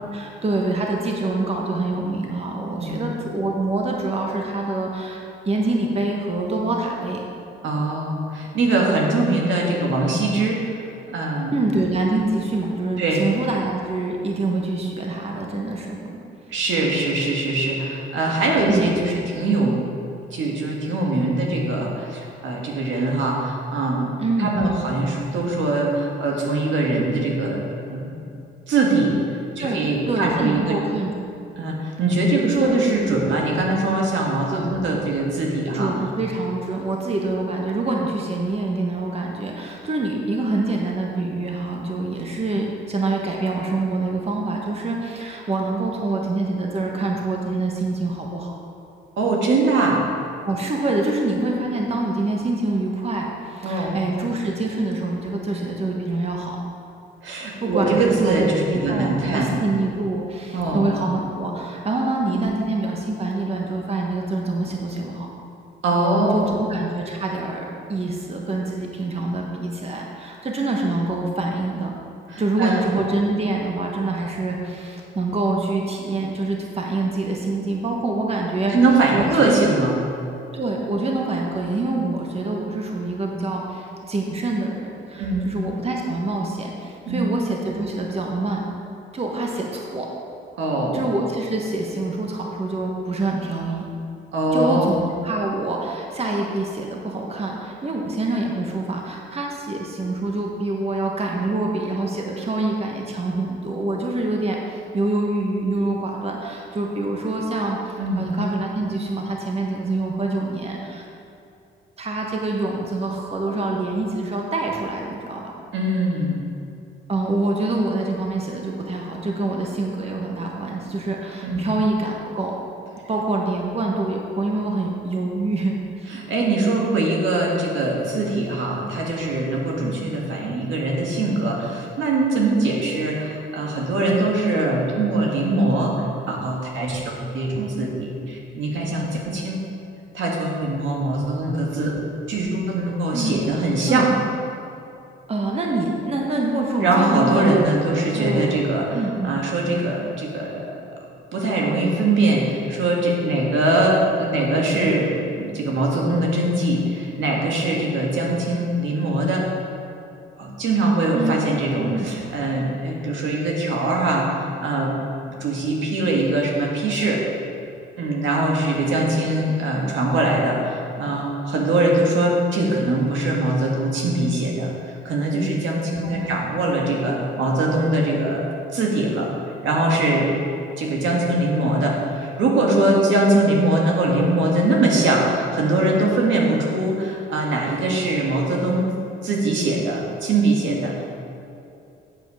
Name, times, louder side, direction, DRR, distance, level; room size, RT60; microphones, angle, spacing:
voice 1, 0.1-5.2 5.4-7.2 11.5-16.0 18.7-19.2 24.2-24.9 29.6-31.1 32.5-32.8 34.4-34.8 35.7-48.5 50.4-56.6 57.6-65.3 66.3-71.9 72.4-78.7 79.1-79.6 80.5-88.6 89.1-90.1 90.9-93.9 94.5-111.0 112.0-115.5 117.1-122.6 123.1-126.1 143.1-143.4 143.9-144.0 145.3-148.6 148.9-149.4 161.1-161.4 161.8-162.1 176.0-176.3, right 2 dB, 30° right, 0 dB, 1.2 m, -25 dB
voice 2, 7.6-10.6 11.1-11.5 13.0-13.2 16.5-19.8 20.3-24.1 24.4-28.2 28.7-29.2 29.5-30.8 31.6-35.9 49.2-50.0 53.6-54.0 57.2-59.5 60.5-60.9 62.3-62.5 65.8-66.5 72.3-72.9 78.7-79.9 85.2-85.5 87.1-87.3 90.6-91.0 94.3-95.0 108.0-108.3 115.7-116.4 121.4-121.7 126.1-139.6 140.1-142.0 142.3-144.1 146.8-150.8 151.3-159.5 160.4-164.9 165.4-167.2 168.0-178.5 178.7-179.3 179.6-180.4 180.8-188.9 189.2-191.0, right 2 dB, 75° right, -1 dB, 1.7 m, -22 dB
8.1 x 7.6 x 4.9 m, 2.7 s
cardioid pair, 90°, 20 cm